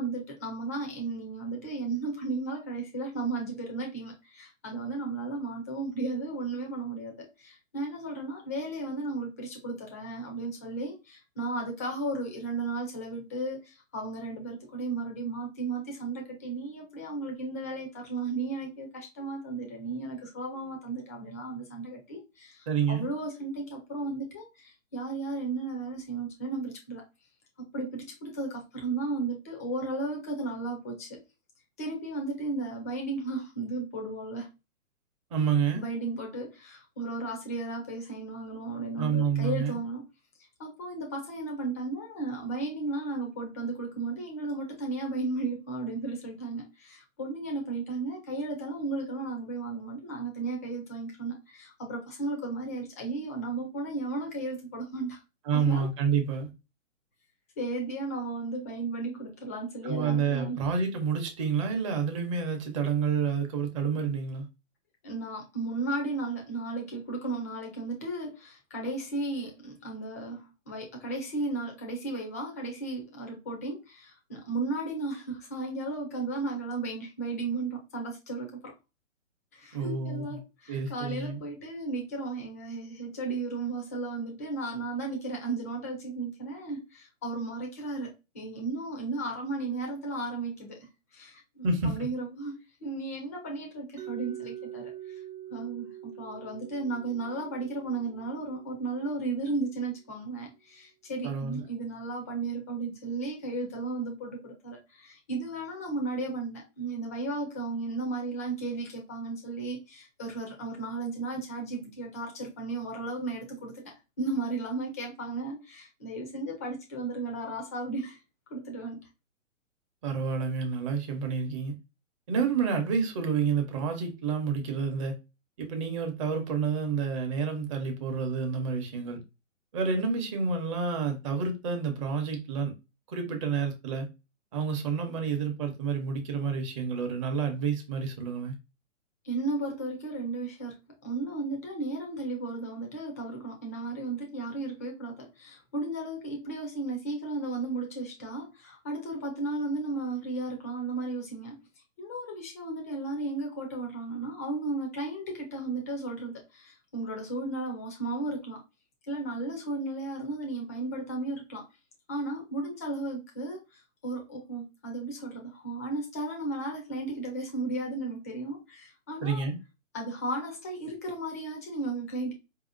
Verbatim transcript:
வந்துட்டு நம்ம தான் நீங்க வந்துட்டு என்ன பண்ணீங்கனாலும் கடைசியில நம்ம அஞ்சு பேரும் தான் டீமு. அத வந்து நம்மளால மாத்தவும் முடியாது, ஒண்ணுமே பண்ண முடியாது. நான் என்ன சொல்றேன்னா, வேலைய வந்து நான் உங்களுக்கு பிரிச்சு குடுத்துர்றேன் அப்படின்னு சொல்லி, நான் அதுக்காக ஒரு இரண்டு நாள் செலவிட்டு, அவங்க ரெண்டு பேத்து கூடயும் மறுபடியும் மாத்தி மாத்தி சண்ட கட்டி, "நீ எப்படி அவங்களுக்கு இந்த வேலைய தரலாம்? நீ எனக்கு கஷ்டமா தந்துட்ட. நீ எனக்கு சுலபமா தந்துட்ட." அப்படின்லாம் வந்து சண்ட கட்டி, சரிங்க. அவ்ளோ சண்டைக்கு அப்புறம் வந்துட்டு, யார் யார் என்னென்ன வேலை செய்யணும்னு சொல்லி நான் பிரிச்சு குடுத்தேன். அப்படி பிரிச்சு குடுத்ததுக்கு அப்புறம் தான் வந்துட்டு ஓரளவுக்கு அது நல்லா போச்சு. திருப்பி வந்துட்டு இந்த பைண்டிங்லாம் வந்து போடுவோம்ல. ஆமாங்க. பைண்டிங் போட்டு ஒரு ஒரு ஆசிரியரா போய் சைன் வாங்கணும் அப்படின்னு வந்து ஆமாமாங்க. கையெழுத்து வாங்கணும். அப்போ இந்த பசங்க என்ன பண்ணிட்டாங்க, பைண்டிங்லாம் நாங்க போட்டு வந்து குடுக்க மாட்டோம். எங்களுது மட்டும் தனியா பைண்ட் பண்ணிருப்போம் அப்படின்னு சொல்லி சொல்லிட்டாங்க. பொண்ணுங்க என்ன பண்ணிட்டாங்க, கையெழுத்தெல்லாம் உங்களுக்கெல்லாம் நாங்க போய் வாங்க மாட்டோம். நாங்க தனியா கையெழுத்து வாங்கிக்கிறோம்ன்னு. அப்புறம் பசங்களுக்கு ஒரு மாரி ஆயிருச்சு. ஐய்யய்யோ! நம்ம போனா எவனும் கையெழுத்து போட மாட்டான். ஆமா, அதனால கண்டிப்பா. சேத்தியா நம்ம வந்து பைண்ட் பண்ணி குடுத்துடலாம்ன்னு சொல்லி அப்ப அந்த எல்லாத்தையும் வாங்கி ப்ராஜெக்ட்ட முடிச்சுட்டீங்களா? இல்ல அதுலயுமே ஏதாச்சும் தடங்கல், அதுக்கப்புறம் தடுமாறினீங்களா? நான் முன்னாடி நாளு நாளைக்கு குடுக்கணும். நாளைக்கு வந்துட்டு கடைசி அந்த வை கடைசி நாள் கடைசி வைவா, கடைசி அ ரிப்போர்ட்டிங். ந முன்னாடி நாள் சாயங்காலம் உட்காந்து தான் நாங்கலாம் பைண்ட் பைண்டிங் பண்றோம். சண்டை சச்சரவுக்கு ஓ! எல்லாரும் சரி, காலையில சரிங்க. போயிட்டு நிக்கிறோம். எங்க ஹெச்ஓடி ரூம் வாசல்ல வந்துட்டு நான் நான் தான் நிக்கிறேன். அஞ்சு நோட்ட வச்சுட்டு நிக்கிறேன். அவரு மொறைக்கிறாரு. "ஏய் இன்னும் இன்னும் அரை மணி நேரத்துல ஆரம்பிக்குது." அப்படிங்கிறப்போ, "நீ என்ன பண்ணிட்டு இருக்க?" அப்படின்னு சொல்லி கேட்டாரு. அ அப்புறம் அவரு வந்துட்டு நான் கொஞ்சம் நல்லா படிக்கிற பொண்ணுங்கிறதுனால ஒரு ஒரு நல்ல ஒரு இது இருந்துச்சுன்னு வச்சுக்கோங்களேன். சரி பரவால்ல. இது நல்லா பண்ணியிருக்கோம் அப்படின்னு சொல்லி கையெழுத்தெல்லாம் வந்து போட்டு குடுத்தாரு. இது வேணா நான் முன்னாடியே பண்ணிட்டேன். இந்த வைவாவுக்கு அவங்க எந்த மாரிலாம் கேள்வி கேட்பாங்கன்னு சொல்லி ஒரு ஒரு ஒரு நாலு, அஞ்சு நாள் ChatGPTய டார்ச்சர் பண்ணி ஓரளவுக்கு நான் எடுத்து குடுத்துட்டேன். இந்த மாரிலாம் தான் கேட்பாங்க. தயவு செஞ்சு படிச்சுட்டு வந்துருங்கடா ராசா அப்படின்னு குடுத்துட்டு வந்துட்டேன். பரவால்லங்க. நல்ல விஷயம் பண்ணியிருக்கீங்க. என்ன விதமான அட்வைஸ் சொல்லுவீங்க? இந்த ப்ராஜெக்ட்லாம் முடிக்கிறது, இந்த இப்ப நீங்க ஒரு தவறு பண்ணது, அந்த நேரம் தள்ளி போடுறது, அந்த மாரி விஷயங்கள். வேற என்ன விஷயமெல்லாம் தவிர்த்தா இந்த ப்ராஜெக்ட்லாம் குறிப்பிட்ட நேரத்தில, அவங்க சொன்ன மாரி, எதிர்பார்த்த மாரி முடிக்கிற மாரி விஷயங்கள், ஒரு நல்ல அட்வைஸ் மாரி சொல்லுங்களேன். என்ன பொறுத்தவரைக்கும் ரெண்டு விஷயம் இருக்கு. ஒண்ணு வந்துட்டு நேரம் தள்ளி போறத வந்துட்டு தவிர்க்கணும். என்ன மாரி வந்துட்டு யாரும் இருக்கவே கூடாது. முடிஞ்ச அளவுக்கு இப்படி யோசிங்களேன், சீக்கிரம் அத வந்து முடிச்சு வச்சுட்டா, அடுத்து ஒரு பத்து நாள் வந்து நம்ம ஃப்ரீயா இருக்கலாம். அந்த மாரி யோசிங்க. இன்னொரு விஷயம் வந்துட்டு எல்லாரும் எங்க கோட்ட விடுறாங்கன்னா, அவங்கவங்க கிளையன்ட் கிட்ட வந்துட்டு சொல்றது. உங்களோட சூழ்நிலை மோசமாவும் இருக்கலாம். இல்ல நல்ல சூழ்நிலையா இருந்தா அத நீங்க பயன்படுத்தாமயும் இருக்கலாம். ஆனா, முடிஞ்ச அளவுக்கு ஒரு ஒ அது எப்படி சொல்றது? ஹானஸ்ட்டாலாம் நம்மளால கிளையன்ட் கிட்ட பேச முடியாதுன்னு எனக்கு தெரியும். ஆனா, சரிங்க. அது ஹானஸ்ட்டா இருக்கிற மாரியாச்சும் நீங்க உங்க கிளையன்ட்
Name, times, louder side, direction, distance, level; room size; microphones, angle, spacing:
voice 1, 0.0-27.0 27.6-31.2 31.8-34.5 35.7-40.0 40.6-55.2 55.5-55.9 57.6-60.6 65.0-78.7 79.5-90.8 91.1-92.5 92.8-95.1 95.5-113.8 114.2-118.2 118.5-119.0 139.2-140.8 141.0-151.5 152.0-158.6 159.1-161.7 162.1-169.5 169.9-172.3, right 3 dB, 15° left, 0.4 m, -34 dB
voice 2, 22.7-23.0 35.3-35.8 39.0-39.8 55.5-56.5 59.8-64.5 79.7-80.4 80.7-81.4 91.6-92.1 101.2-101.6 120.0-121.7 122.3-125.1 125.6-129.2 129.7-132.7 133.1-134.1 134.5-138.5 169.2-169.6, right 5 dB, 25° right, 0.7 m, -29 dB
Mallet percussion, 94.0-99.8, right 11 dB, 75° right, 1.0 m, -45 dB
4.6 x 2.8 x 2.5 m
figure-of-eight pair, 135°, 40 cm